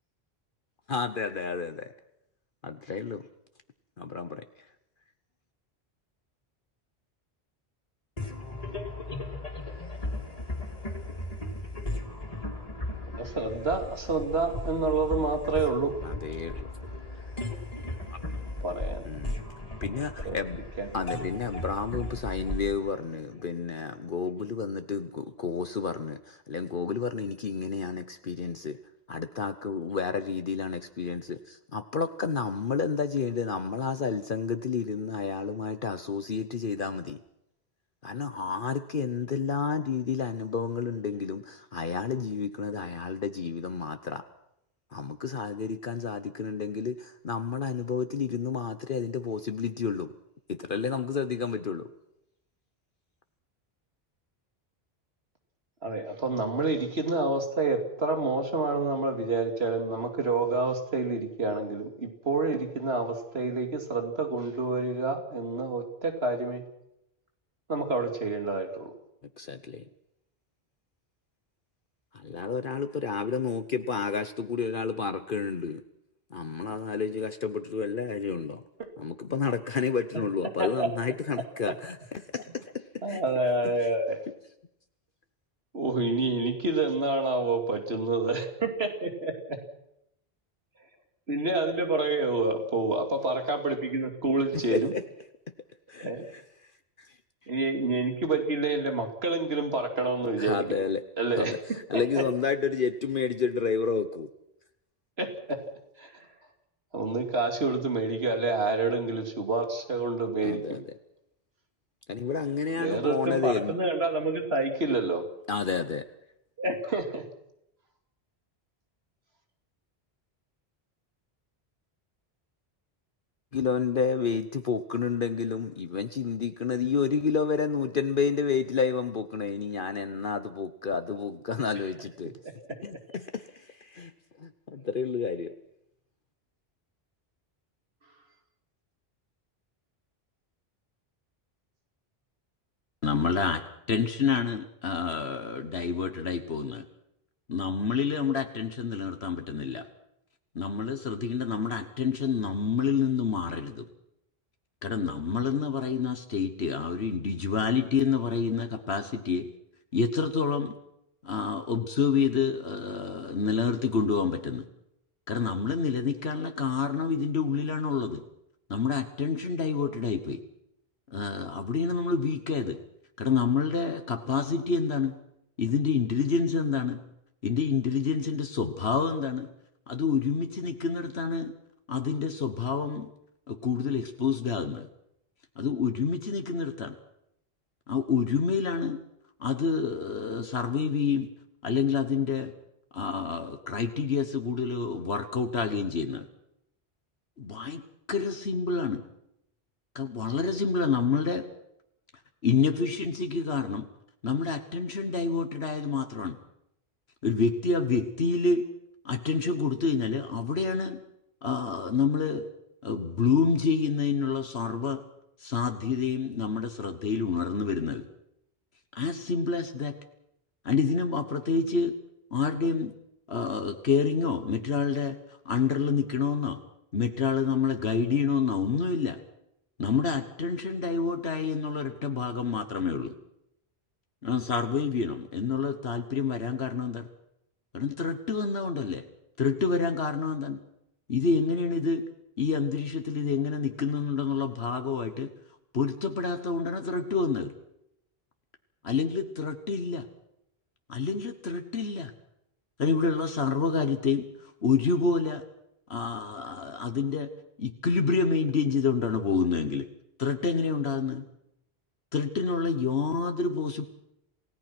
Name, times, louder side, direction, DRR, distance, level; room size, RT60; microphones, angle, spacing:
voice 1, 0.9-1.9 2.6-3.3 4.0-4.4 16.0-16.7 19.0-19.3 19.8-20.6 20.9-28.8 29.1-37.2 38.0-44.2 44.9-50.1 50.5-51.9 69.4-69.9 72.1-75.8 76.3-78.6 79.0-83.2 94.5-95.0 95.9-96.4 97.0-97.1 100.4-101.0 101.4-104.3 110.4-110.8 112.1-113.7 115.5-116.1 123.5-132.3 132.8-134.1 134.4-135.5, left 6 dB, 55° left, 10 dB, 1.1 m, -31 dB
sound 1, 8.2-23.8, left 1 dB, 35° left, 3.0 m, -36 dB
voice 2, 13.2-15.9 18.6-19.0 20.2-20.4 20.8-20.9 55.8-66.6 67.7-68.9 80.6-80.9 83.0-84.2 85.7-89.6 91.3-94.9 96.0-96.3 97.5-100.6 101.2-101.5 101.9-102.2 105.2-105.6 106.0-106.3 106.9-110.8 112.8-115.2 116.6-117.3, right 3 dB, 75° right, 5 dB, 3.0 m, -28 dB
voice 3, 143.0-146.8 147.5-149.9 150.5-153.9 154.8-159.5 159.9-160.7 161.2-164.7 165.3-168.2 168.7-170.4 171.1-172.8 173.2-175.1 175.6-177.0 177.4-179.5 179.9-181.5 181.9-183.1 183.5-184.9 185.6-186.9 187.9-189.0 189.4-191.3 191.6-192.5 192.9-196.3 197.4-197.8 198.1-199.0 199.9-201.5 202.4-203.9 204.2-206.4 207.2-208.6 209.0-211.0 211.4-212.5 212.8-215.0 215.4-218.1 218.9-220.0 220.6-221.9 222.3-222.9 223.3-225.2 225.4-226.6 226.9-229.2 229.8-233.1 234.2-237.1 237.7-239.0 239.4-240.6 241.1-242.0 242.4-245.3 245.7-247.5 248.8-250.0 250.9-252.1 252.8-255.4 255.9-257.3 257.6-259.9 260.2-261.2 262.1-263.8, left 5 dB, 80° left, 7 dB, 1.6 m, -28 dB
28.0 x 17.5 x 6.0 m, 0.80 s
omnidirectional pair, 1.1 m